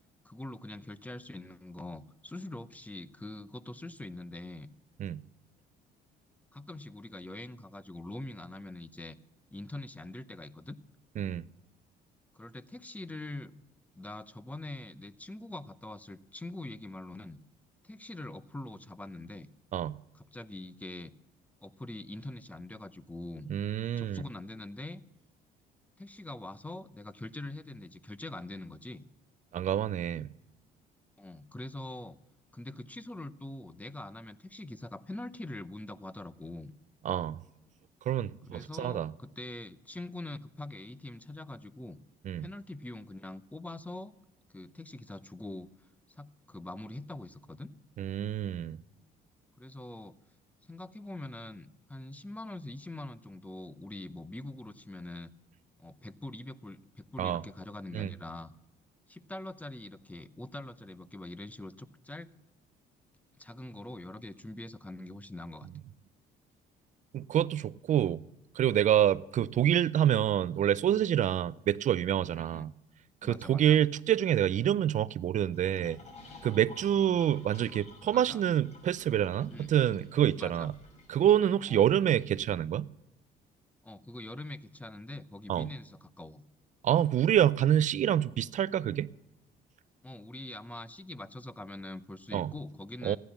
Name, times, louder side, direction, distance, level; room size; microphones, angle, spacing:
voice 1, 0.2-4.7 6.5-9.2 9.5-10.8 12.3-13.5 13.9-17.4 17.8-19.5 20.1-21.1 21.6-23.5 24.0-25.0 26.0-29.0 31.2-32.2 32.5-36.7 38.5-42.0 42.4-44.1 44.5-45.7 46.2-47.7 49.6-50.1 50.7-55.3 55.8-58.5 59.1-62.3 63.4-65.7 72.4-72.7 73.2-73.8 78.1-78.4 79.4-79.7 80.4-80.7 81.7-81.9 83.8-86.4 90.0-93.2, left 1 dB, 10° left, 0.7 m, -43 dB
voice 2, 23.5-24.2 29.5-30.3 37.0-37.4 38.1-39.1 42.2-42.5 48.0-48.8 57.2-57.4 57.9-58.1 67.1-68.2 68.6-72.7 73.2-76.0 76.4-80.7 81.1-82.9 85.5-85.7 86.8-89.1 92.3-92.5 93.0-93.2, right 10 dB, 45° right, 0.5 m, -27 dB
sound 1, 75.5-82.5, left 2 dB, 40° left, 5.9 m, -53 dB
15.0 x 10.5 x 7.0 m
cardioid pair, 110°, 17 cm